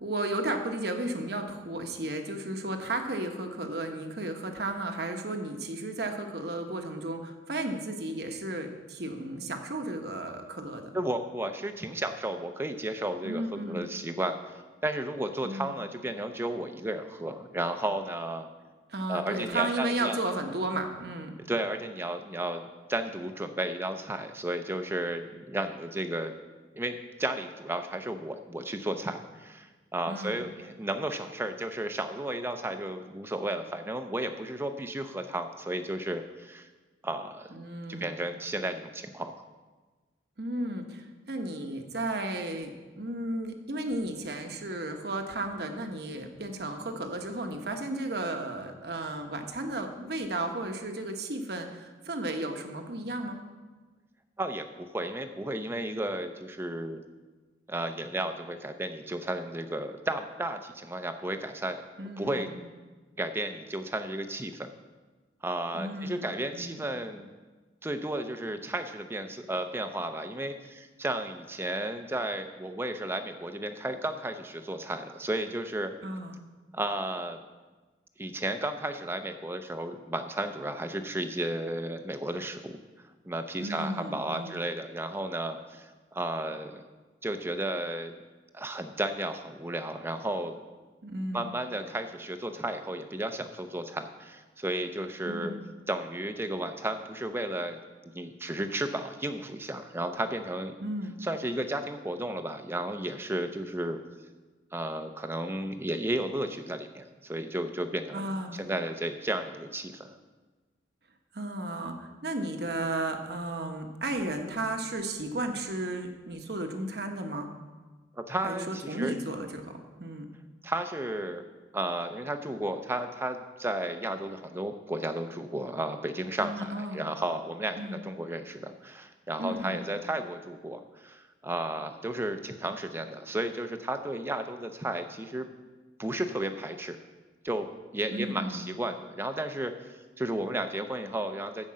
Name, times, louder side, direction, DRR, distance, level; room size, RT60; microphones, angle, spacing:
voice 1, 0.0-10.9 13.2-13.9 15.4-15.8 18.9-21.3 30.1-30.4 37.5-38.1 40.4-53.4 62.0-62.6 65.7-66.3 66.5-66.8 76.0-76.4 83.6-84.6 91.0-91.5 95.2-95.6 100.8-101.1 108.1-108.6 111.3-117.5 118.4-120.3 126.4-127.1 127.8-128.0 129.4-129.8 138.1-138.6, right 1 dB, 60° right, 4 dB, 1.2 m, -34 dB
voice 2, 10.9-18.5 19.1-20.1 21.4-22.6 22.9-26.3 26.7-36.7 37.0-37.5 37.9-39.3 54.4-57.0 57.7-61.8 62.2-62.5 63.2-64.7 65.4-67.3 67.8-75.9 76.7-77.4 78.2-82.8 83.2-85.9 86.1-86.8 87.2-88.1 88.5-90.6 91.3-95.5 95.9-97.8 98.1-100.7 101.2-104.0 104.7-110.2 118.2-119.1 120.6-121.4 121.7-135.5 136.0-137.0 137.4-137.7 137.9-141.7, right 1 dB, 15° right, 7 dB, 0.6 m, -33 dB
13.0 x 5.3 x 7.5 m, 1.3 s
head